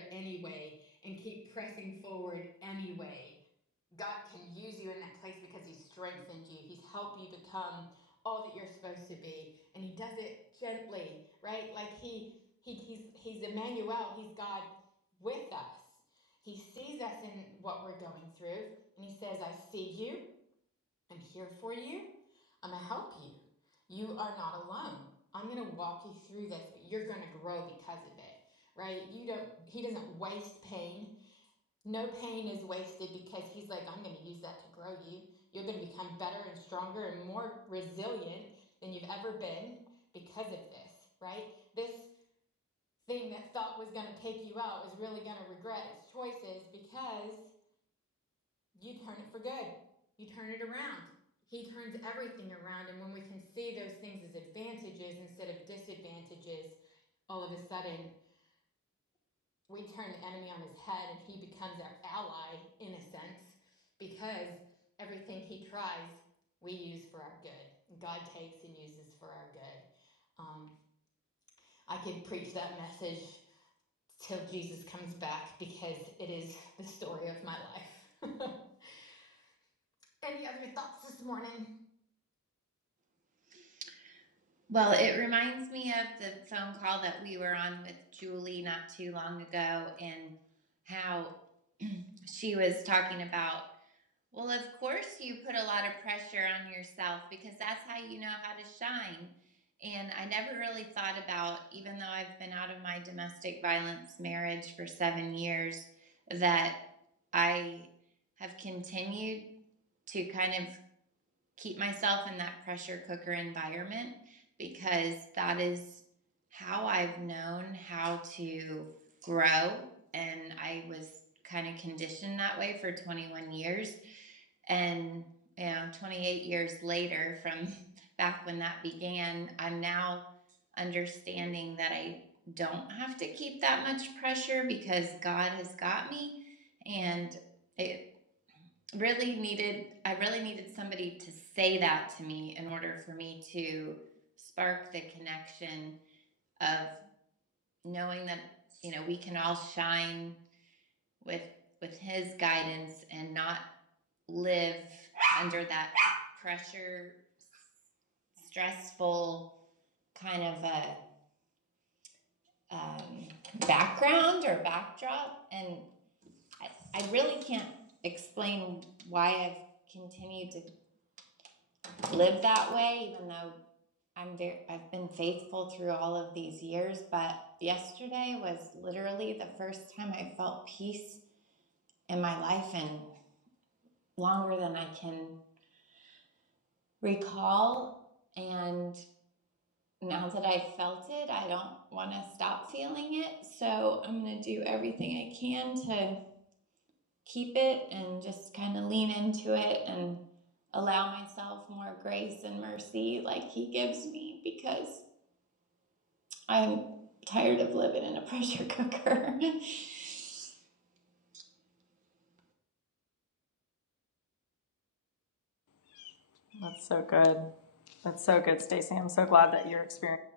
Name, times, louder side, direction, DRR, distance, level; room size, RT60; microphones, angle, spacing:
voice 1, 0.0-3.3 4.0-11.2 11.4-12.3 12.6-14.7 15.2-15.8 16.4-18.7 19.0-20.2 21.1-22.0 22.3-23.4 23.9-25.1 25.3-31.5 31.8-35.2 35.5-39.8 40.1-40.9 41.2-42.1 43.1-47.4 48.7-49.7 50.2-51.0 51.5-57.0 57.3-58.1 59.7-63.5 64.0-64.6 65.0-66.1 66.6-70.7 71.6-73.7 74.2-79.5 80.2-81.7, left 1 dB, 20° left, 0 dB, 1.9 m, -44 dB
voice 2, 83.5-84.2 84.7-90.3 90.9-91.3 91.8-93.6 94.3-99.3 99.8-105.8 106.3-106.7 107.3-107.9 108.4-109.5 110.1-110.7 111.6-115.8 116.5-118.9 119.2-119.8 120.1-121.1 121.4-125.2 125.6-127.8 128.2-130.2 130.8-132.2 132.5-136.3 136.9-137.4 137.8-138.0 138.9-144.0 144.6-145.9 146.6-146.9 147.8-148.4 148.8-150.3 151.3-151.4 151.8-153.6 154.3-157.1 158.5-159.4 160.2-161.0 162.7-165.8 166.6-167.7 168.4-169.5 169.9-170.7 171.8-173.5 174.2-177.3 177.6-181.0 182.1-183.2 184.2-185.3 186.0-186.2 187.0-187.9 188.4-189.0 190.0-196.2 197.3-200.2 200.7-204.9 206.5-206.8 207.3-210.5, right 3 dB, 35° right, 4 dB, 1.0 m, -34 dB
voice 3, 216.5-217.5 218.0-220.2, left 5 dB, 85° left, 13 dB, 0.5 m, -27 dB
8.4 x 7.5 x 4.0 m, 0.69 s
head